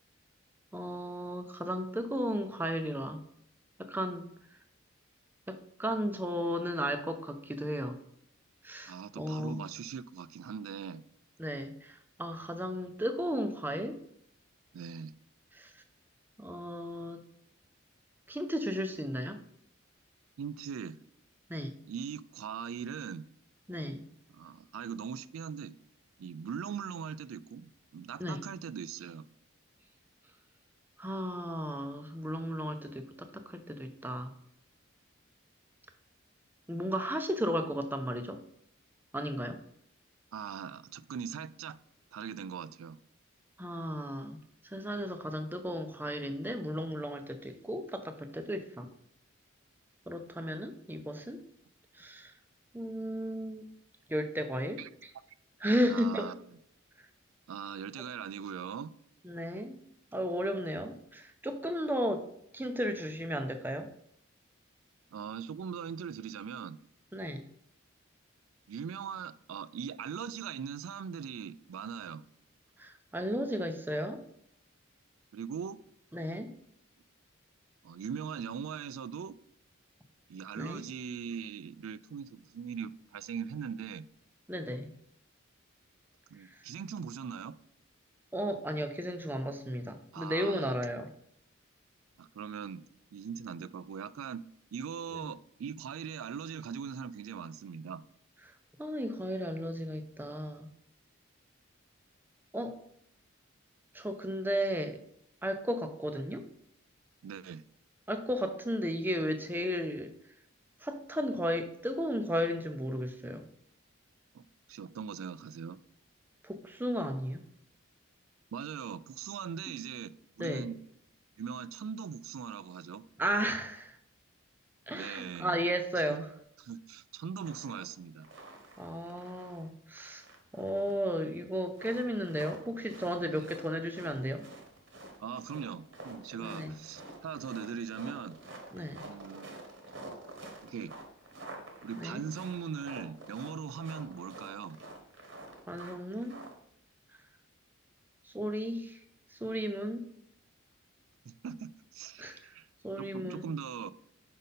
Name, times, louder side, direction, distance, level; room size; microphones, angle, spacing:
voice 1, 0.7-3.2 3.8-4.3 5.5-8.0 8.6-9.6 11.4-14.0 15.5-15.7 16.4-17.3 18.3-19.4 21.5-21.8 23.7-24.1 28.2-28.4 31.0-34.3 36.7-38.4 39.1-39.6 43.6-44.4 44.7-48.9 50.1-51.4 52.0-52.3 52.7-53.7 54.1-55.1 55.6-56.3 59.2-59.8 60.1-62.3 62.5-63.9 67.1-67.4 72.8-74.2 76.1-76.5 80.6-80.8 84.5-84.9 88.3-91.1 95.1-95.3 98.8-100.7 102.5-102.8 103.9-105.0 105.4-106.4 108.1-110.1 110.8-113.4 116.4-117.4 120.4-120.7 123.2-124.0 124.9-126.3 128.8-130.2 130.5-134.5 136.4-136.8 138.7-139.0 142.0-142.2 145.7-146.4 148.3-149.0 149.3-150.0 152.2-152.5 152.8-153.5, equal, 10° right, 0.5 m, -34 dB
voice 2, 8.9-11.0 14.7-15.1 20.4-21.0 21.9-23.3 24.3-25.7 26.2-29.3 40.3-41.8 42.1-43.0 54.8-54.9 55.9-56.4 57.5-58.9 65.1-66.8 68.7-72.2 75.3-75.8 77.8-79.4 80.3-84.1 86.3-87.6 90.1-90.7 92.2-92.8 93.1-94.4 94.7-98.0 107.2-107.6 114.3-114.4 114.7-115.8 118.5-120.8 121.4-123.0 124.9-125.6 126.0-126.3 126.6-128.3 133.3-133.5 135.2-138.4 139.0-139.6 140.6-140.9 141.8-144.8 151.3-152.7 153.0-153.9, right 7 dB, 85° right, 0.3 m, -40 dB
sound 1, 127.4-127.9 128.2-129.7 130.0-131.1 131.7-146.5, right 2 dB, 60° right, 1.2 m, -48 dB
5.3 x 5.1 x 4.1 m
head